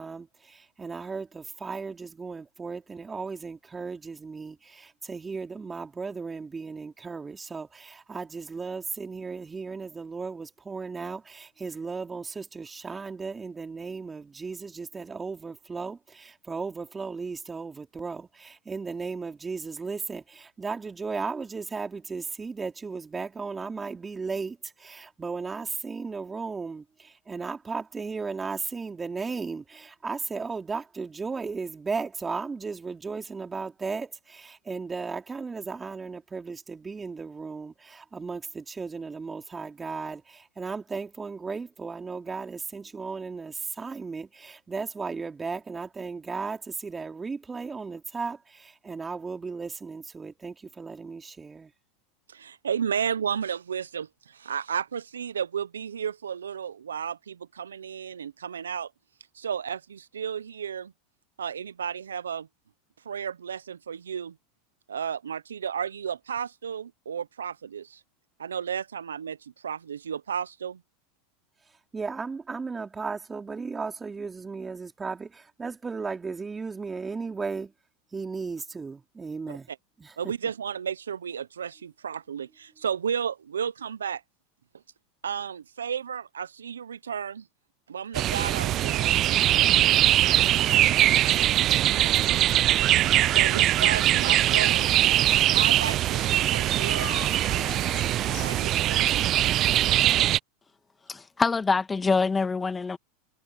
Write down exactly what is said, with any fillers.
Um, and I heard the fire just going forth, and it always encourages me to hear that my brethren being encouraged. So I just love sitting here hearing as the Lord was pouring out his love on Sister Shonda in the name of Jesus, just that overflow, for overflow leads to overthrow in the name of Jesus. Listen, Doctor Joy, I was just happy to see that you was back on. I might be late, but when I seen the room and I popped in here and I seen the name, I said, oh, Doctor Joy is back. So I'm just rejoicing about that. And uh, I count it as an honor and a privilege to be in the room amongst the children of the Most High God. And I'm thankful and grateful. I know God has sent you on an assignment. That's why you're back. And I thank God to see that replay on the top. And I will be listening to it. Thank you for letting me share. Amen, woman of wisdom. I, I perceive that we'll be here for a little while, people coming in and coming out. So if you still here, uh, anybody have a prayer blessing for you? Uh, Martita, are you apostle or prophetess? I know last time I met you, prophetess, you apostle? Yeah, I'm I'm an apostle, but he also uses me as his prophet. Let's put it like this. He used me in any way he needs to. Amen. Okay. But we just want to make sure we address you properly. So we'll we'll come back. Um, Favor, I see you return. Woman of God. Hello, Doctor Joy and everyone in the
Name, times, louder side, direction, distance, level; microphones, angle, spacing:
voice 1, 0.0-51.7 71.9-77.7 78.1-79.7 80.0-80.3, right 4 dB, 20° right, 3.6 m, -35 dB
voice 2, 52.3-58.9 59.3-60.9 61.4-62.5 63.0-64.4 64.9-68.0 68.4-70.8 79.5-79.6 80.2-84.2 85.2-87.5 87.9-89.2 93.1-94.9 95.5-97.2 98.4-99.2, right 7 dB, 90° right, 0.7 m, -33 dB
sound 1, 88.1-100.4, right 13 dB, 45° right, 0.6 m, -22 dB
sound 2, 92.7-100.1, left 24 dB, 55° left, 7.4 m, -45 dB
voice 3, 101.1-103.0, left 4 dB, 20° left, 1.8 m, -25 dB
hypercardioid pair, 90°, 0 cm